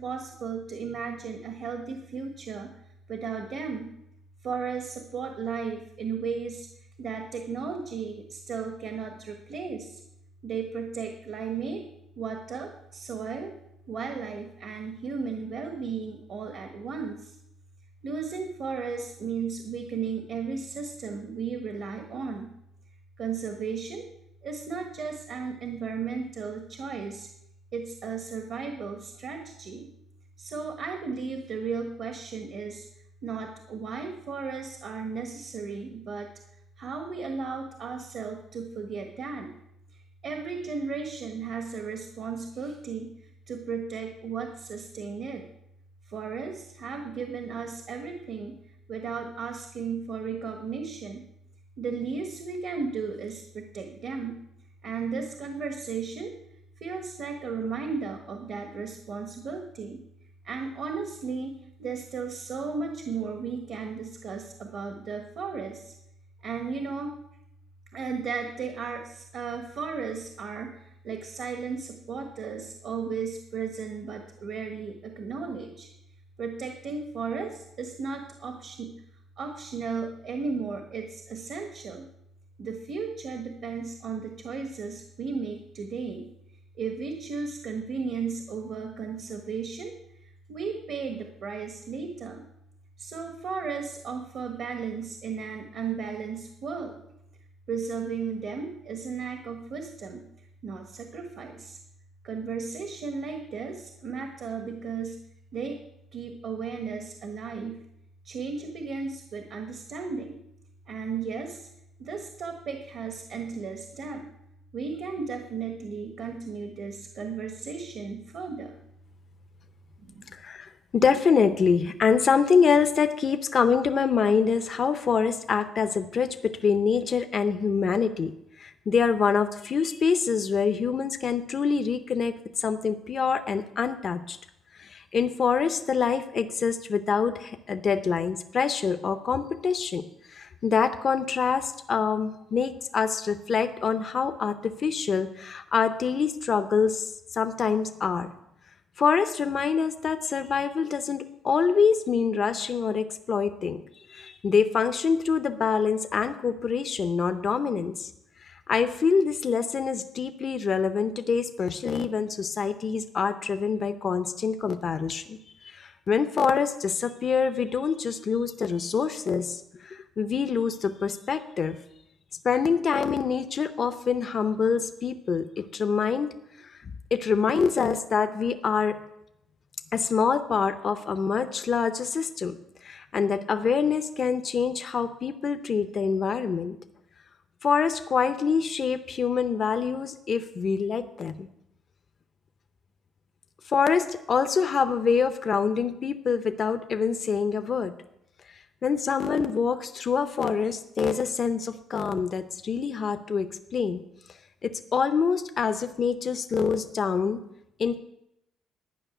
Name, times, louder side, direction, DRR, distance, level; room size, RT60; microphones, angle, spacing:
voice 1, 0.0-2.7 3.1-3.9 4.4-6.7 7.0-10.0 10.4-11.8 12.2-13.5 13.9-17.3 18.0-22.5 23.2-24.0 24.4-27.3 27.7-29.9 30.4-32.8 33.2-36.3 36.8-39.5 40.2-43.1 43.5-45.4 46.1-48.5 48.9-51.2 51.8-54.3 54.8-56.3 56.8-60.0 60.4-61.5 61.8-65.9 66.4-67.1 67.9-75.9 76.4-78.9 79.4-82.0 82.6-86.2 86.8-89.9 90.5-92.4 93.0-97.0 97.7-100.2 100.6-101.8 102.2-105.2 105.5-105.8 106.1-107.8 108.2-110.4 110.9-111.7 112.0-114.3 114.7-118.8 120.0-120.3, right 5 dB, 55° right, 4 dB, 1.4 m, -35 dB
voice 2, 120.4-128.3 128.6-134.4 134.8-140.0 140.3-148.3 149.0-153.8 154.1-158.1 158.7-165.4 165.6-171.8 172.4-176.3 176.6-176.7 177.1-179.0 179.9-182.6 182.8-186.8 187.6-191.5 193.7-197.9 198.8-204.0 204.6-207.4 207.8-208.0, left 6 dB, 40° left, 9 dB, 0.7 m, -25 dB
11.5 x 5.8 x 9.0 m, 0.81 s
cardioid pair, 130°, 0 cm